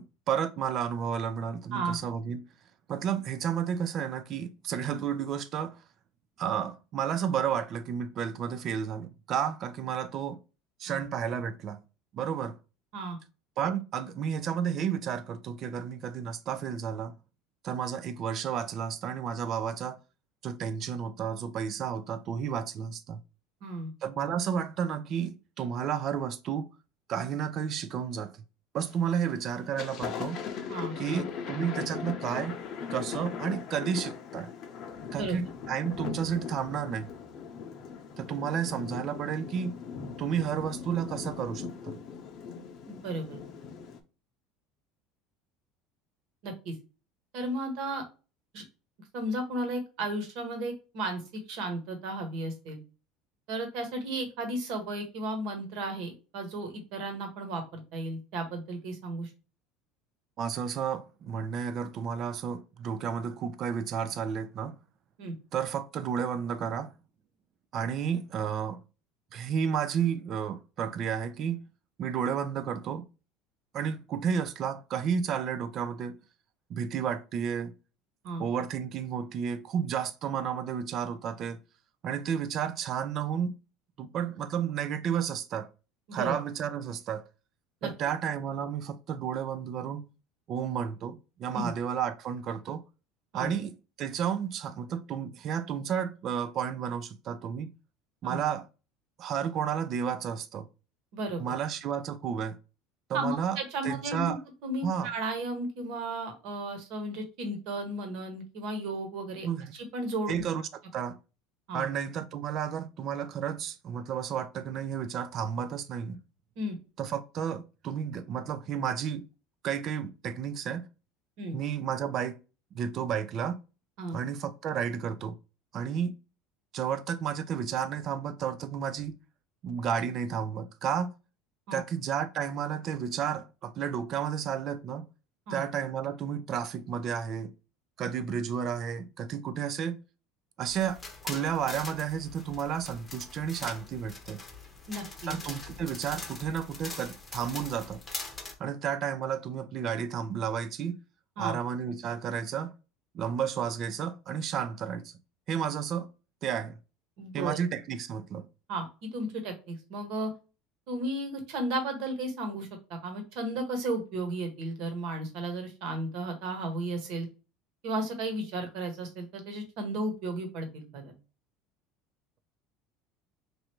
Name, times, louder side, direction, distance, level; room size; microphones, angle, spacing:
voice 1, 0.0-2.4 2.9-5.8 6.4-10.4 10.8-11.8 12.1-12.6 13.6-17.1 17.6-20.0 20.4-23.2 24.0-26.7 27.1-28.4 28.7-30.4 31.0-32.6 32.9-34.5 35.1-37.1 38.2-39.8 40.2-42.0 60.4-64.8 65.5-66.9 67.7-68.8 69.3-71.7 72.0-73.0 73.7-76.2 76.7-77.7 78.4-81.6 82.0-83.5 84.0-85.7 86.1-87.3 87.8-90.1 90.5-92.8 93.3-97.7 98.2-98.7 99.2-100.7 101.4-102.6 103.1-103.6 103.8-104.4 104.8-105.1 109.4-109.7 110.3-110.6 110.9-111.2 111.7-116.2 117.0-119.3 119.6-120.9 121.5-122.4 122.7-123.6 124.1-125.4 125.7-126.1 126.7-129.2 129.6-131.1 131.7-135.1 135.5-137.5 138.0-140.0 140.6-144.4 145.3-148.0 148.6-151.0 151.4-152.7 153.1-155.1 155.5-156.1 156.4-156.8 157.3-158.5, right 8 dB, 40° right, 0.5 m, -32 dB
voice 2, 23.6-23.9 30.7-30.9 35.1-35.4 42.9-43.4 46.4-46.7 47.3-48.0 48.5-48.6 49.1-52.8 53.5-59.3 65.2-65.3 78.2-78.4 86.1-86.3 87.8-87.9 91.5-91.7 93.3-93.5 98.2-98.4 101.1-101.5 103.1-109.5 109.7-110.4 111.7-111.9 116.6-116.8 121.4-121.6 124.0-124.2 131.7-131.8 135.5-135.6 144.9-145.3 151.4-151.6 157.2-157.6 158.7-160.3 160.9-167.3 167.8-171.1, right 2 dB, 60° right, 1.3 m, -34 dB
Thunder, 28.8-29.2 29.6-44.0, left 6 dB, 45° left, 0.7 m, -39 dB
sound 1, 140.7-148.5, left 3 dB, 15° left, 0.8 m, -43 dB
3.2 x 2.6 x 4.4 m
cardioid pair, 140°, 0 cm